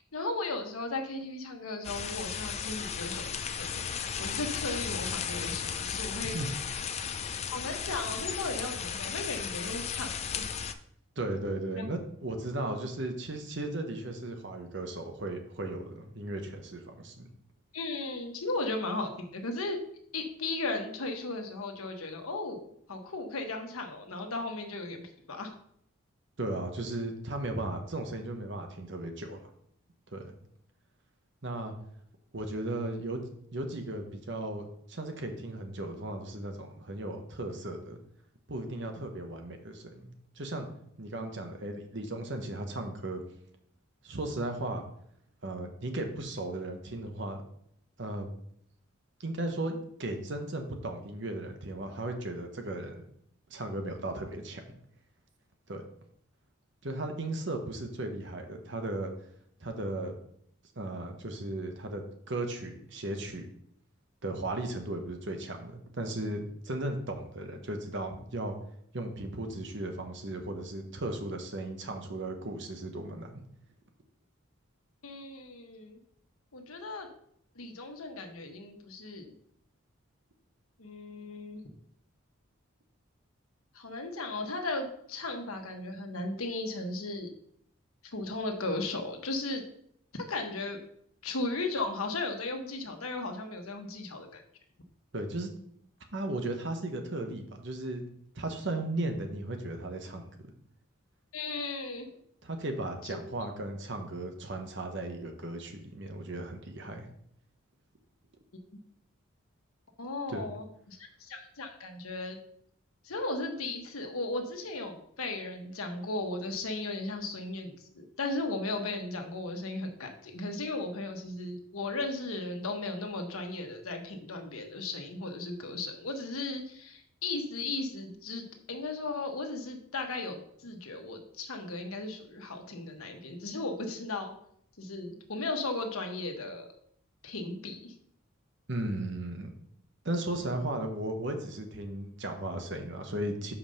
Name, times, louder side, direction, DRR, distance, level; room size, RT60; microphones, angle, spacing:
voice 1, 0.1-6.3 7.5-10.4 11.8-11.9 17.7-19.8 20.1-25.5 75.0-76.0 76.5-77.1 77.5-79.3 80.8-81.6 83.7-87.3 88.1-89.6 90.3-90.8 91.2-94.4 101.3-102.1 103.0-103.2 110.0-112.4 113.0-134.3 134.8-136.7 137.2-137.9, left 2 dB, 90° left, 4 dB, 1.3 m, -36 dB
sound 1, 1.8-10.7, left 7 dB, 30° left, 0.4 m, -35 dB
voice 2, 11.2-17.3 26.4-29.4 30.1-30.2 31.4-31.7 32.3-33.2 33.5-38.0 38.5-40.7 41.0-43.2 44.0-44.8 45.4-47.4 48.0-48.3 49.2-53.0 53.5-54.6 55.7-55.8 56.8-59.1 59.6-60.2 60.8-63.5 64.2-68.6 68.9-73.4 95.1-95.5 96.1-98.0 98.3-100.5 102.4-107.1 110.3-110.4 138.7-139.5 140.0-143.5, right 1 dB, 55° right, 5 dB, 1.1 m, -36 dB
5.4 x 5.0 x 6.4 m, 0.69 s
head